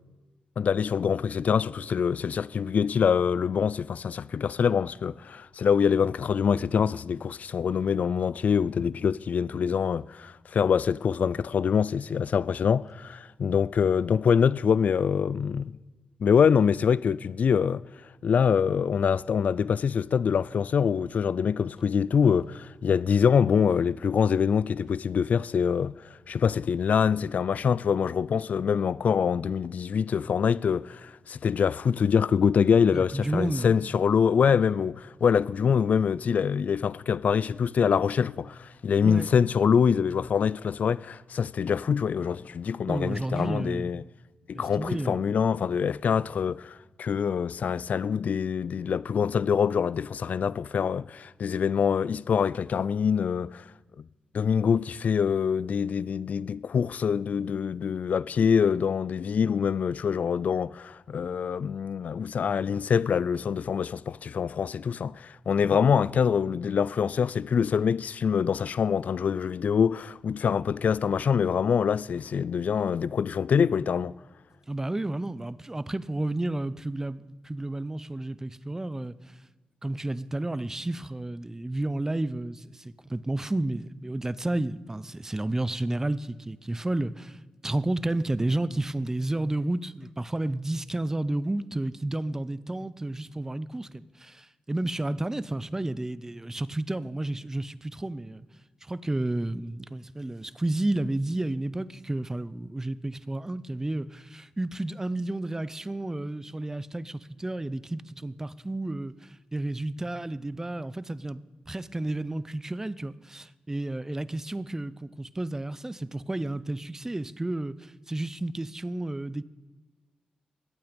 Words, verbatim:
d'aller sur le Grand Prix, et cetera. Surtout, c'était le, c'est le circuit Bugatti, là, euh, Le Mans, c'est enfin, c'est un circuit hyper célèbre, hein, parce que c'est là où il y a les vingt-quatre heures du Mans, et cetera. Ça, c'est des courses qui sont renommées dans le monde entier, où tu as des pilotes qui viennent tous les ans euh, faire bah, cette course vingt-quatre heures du Mans, c'est c'est assez impressionnant. Donc, euh, donc why not, tu vois, mais, euh, mais ouais, non, mais c'est vrai que tu te dis, euh, là, euh, on a, un sta- on a dépassé ce stade de l'influenceur où, tu vois, genre des mecs comme Squeezie et tout, euh, il y a dix ans, bon, euh, les plus grands événements qui étaient possibles de faire, c'est, euh, je sais pas, c'était une LAN, c'était un machin, tu vois, moi je repense, euh, même encore en deux mille dix-huit, euh, Fortnite, euh, c'était déjà fou de se dire que Gotaga, il avait La réussi Coupe à du faire une Monde. scène sur l'eau, ouais, même, ou- ouais, la Coupe du Monde, ou même, tu sais, il, a- il avait fait un truc à Paris, je sais plus où c'était, à La Rochelle, je crois. Il avait mis une Ouais. scène sur l'eau, ils avaient joué à Fortnite toute la soirée. Ça, c'était déjà fou, tu vois. Et aujourd'hui, tu te dis qu'on Oui, organise aujourd'hui, littéralement euh, des, des laisse grands prix de tomber. Formule un, enfin de F quatre, euh, que euh, ça, ça loue des, des- la plus grande salle d'Europe, genre la Défense Arena, pour faire euh, des événements euh, e-sport avec la Carmine. euh, Domingo qui fait euh, des, des, des, des- des courses de, de, de- à pied euh, dans des villes, ou même, tu vois, genre dans. Euh, où ça, à l'INSEP, là, le centre de formation sportive en France et tout ça. On est vraiment un cadre où le- l'influenceur, c'est plus le seul mec qui se filme dans sa chambre en train de jouer aux jeux vidéo ou de faire un podcast, un machin, mais vraiment là, c'est, c'est devient euh, des productions de télé, quoi, littéralement. Ah bah oui, vraiment. Bah, plus- après, pour revenir euh, plus, gla- plus globalement sur le G P Explorer, euh, comme tu l'as dit tout à l'heure, les chiffres euh, des- vus en live, euh, c'est c'est complètement fou. Mais, mais au-delà de ça, il- enfin, c'est c'est l'ambiance générale qui, qui est qui est folle. Tu te rends compte quand même qu'il y a des gens qui font des heures de route, parfois même dix, quinze heures de route, euh, qui dorment dans des tentes euh, juste pour voir une course, quand même. Et même sur Internet, enfin, je sais pas, il y a des, des- sur Twitter, bon, moi j'ai- je suis plus trop, mais euh, je crois que, euh, comment il s'appelle, euh, Squeezie, il avait dit à une époque, que, enfin, au G P Explorer un, qu'il y avait euh, eu plus d'un million de réactions euh, sur les hashtags sur Twitter. Il y a des clips qui tournent partout, euh, les résultats, les débats. En fait, ça devient presque un événement culturel, tu vois. Et, euh, et la question que, qu'on, qu'on se pose derrière ça, c'est pourquoi il y a un tel succès. Est-ce que euh, c'est juste une question euh, des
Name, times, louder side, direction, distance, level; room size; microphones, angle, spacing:
voice 1, 0.6-15.7 16.2-17.8 18.2-44.0 44.5-53.6 54.3-74.1, left 7 dB, 60° left, 0.3 m, -25 dB
voice 2, 32.9-33.7 39.0-39.3 42.9-43.9 44.5-45.3 74.7-79.4 79.8-98.4 98.8-111.4 111.7-119.4, right 2 dB, 15° right, 0.6 m, -31 dB
21.0 x 8.7 x 5.2 m
cardioid pair, 70°, 3 cm